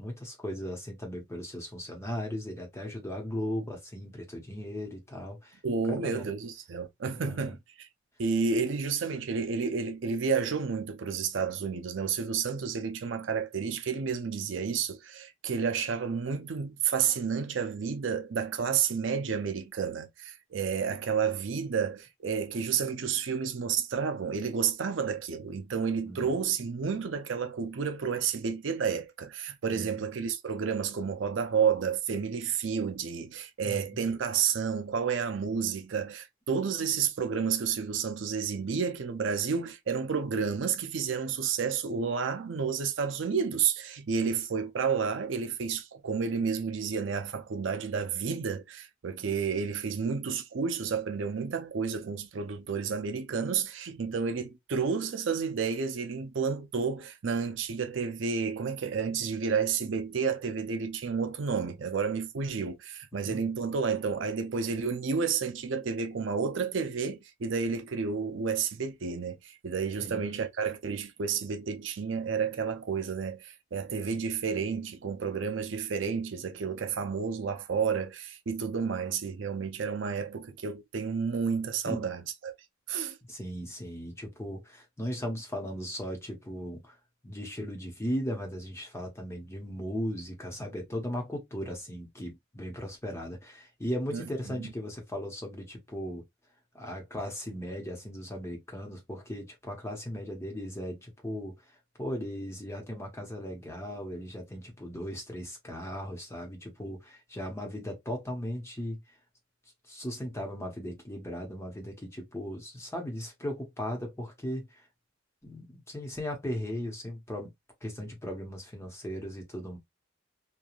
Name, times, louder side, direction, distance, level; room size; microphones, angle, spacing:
voice 1, 0.0-5.6 6.0-6.3 7.2-7.5 26.0-26.3 29.7-29.9 33.6-34.0 63.1-63.4 70.0-70.2 81.9-82.0 83.3-87.0 87.2-96.2 96.7-101.6 102.0-109.0 109.9-114.8 115.4-117.5 117.8-119.8, equal, 15° left, 0.9 m, -37 dB
voice 2, 5.6-7.9 8.2-82.5 82.9-83.2 94.1-94.7, right 6 dB, 70° right, 0.5 m, -31 dB
3.1 x 2.3 x 2.4 m
head